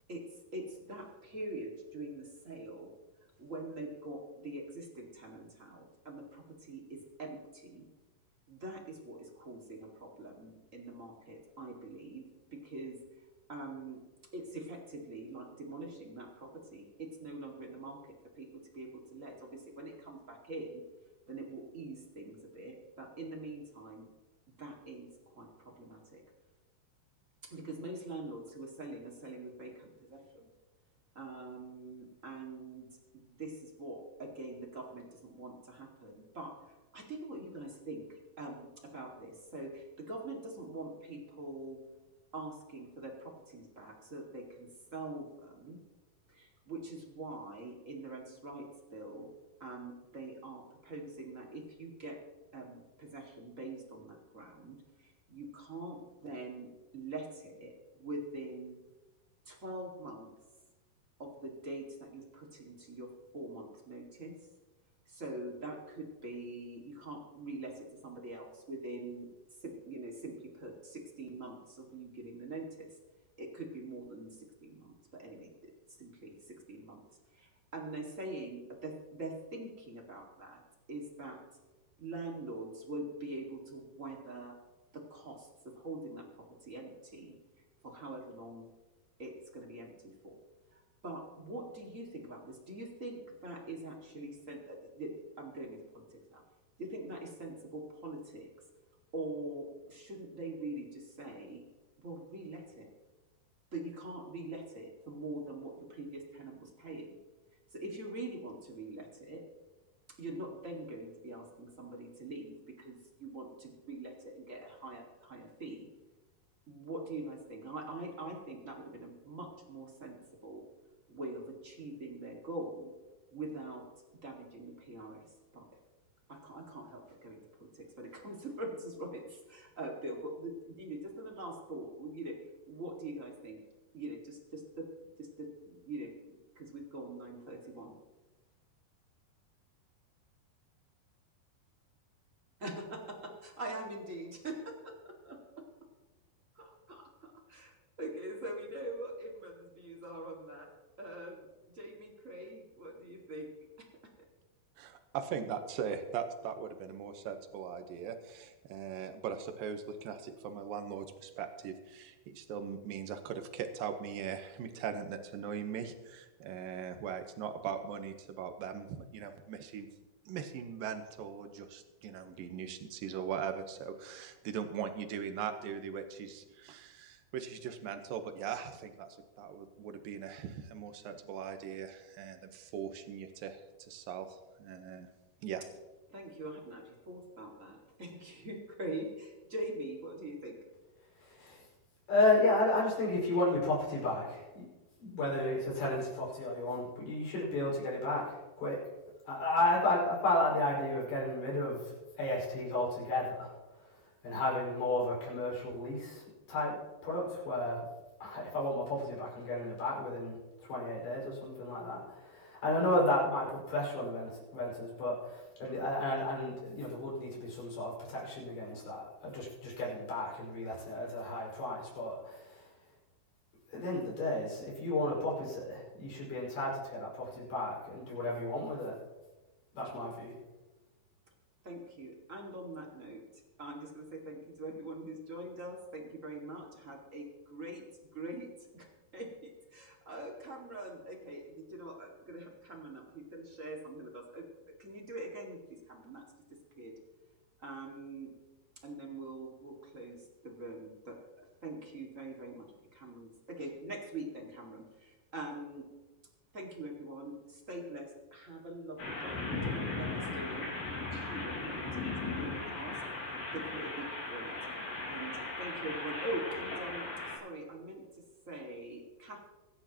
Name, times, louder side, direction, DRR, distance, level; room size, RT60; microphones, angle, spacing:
voice 1, 0.5-2.9 3.4-7.8 8.5-12.2 12.5-13.0 13.5-14.0 14.3-18.5 18.7-20.8 21.3-24.1 24.6-26.2 27.4-30.5 31.1-32.9 33.1-41.8 42.3-45.8 46.3-49.3 49.6-52.2 52.5-58.8 59.4-60.3 61.2-64.3 65.0-69.3 69.6-72.9 73.4-75.7 76.0-77.0 77.3-80.6 80.9-81.4 82.0-84.6 84.9-87.3 87.8-88.7 89.2-90.4 90.7-96.4 96.8-98.5 99.1-101.6 102.0-102.9 103.7-107.2 107.7-109.4 110.2-115.9 116.7-120.2 120.4-120.6 121.1-122.9 123.3-123.8 124.2-125.2 125.5-125.7 126.3-132.4 132.7-133.6 133.9-137.9 142.6-145.6 146.5-150.7 151.0-151.5 151.7-153.5 153.8-153.9 186.1-190.6 231.6-237.8 238.1-238.5 238.7-238.9 239.1-244.4 244.8-245.6 245.9-246.2 246.8-246.9 247.6-248.3 248.8-255.8 256.5-260.7 261.1-263.0 263.5-264.5 265.0-267.1 267.3-268.0 268.4-269.5, right 2 dB, 30° right, 0 dB, 1.5 m, -44 dB
voice 2, 154.8-169.9 170.3-179.1 179.4-185.1 185.4-185.6, right 8 dB, 70° right, 7 dB, 2.6 m, -40 dB
voice 3, 191.2-191.6 192.1-194.7 195.0-198.8 199.3-203.5 204.2-206.2 206.5-206.7 207.0-207.8 208.2-222.6 223.7-228.9 229.8-230.3, left 1 dB, 75° left, -4 dB, 7.6 m, -33 dB
sound 1, 259.0-267.4, left 3 dB, 50° left, 4.7 m, -38 dB
24.5 x 10.5 x 3.0 m, 1.1 s
omnidirectional pair, 4.6 m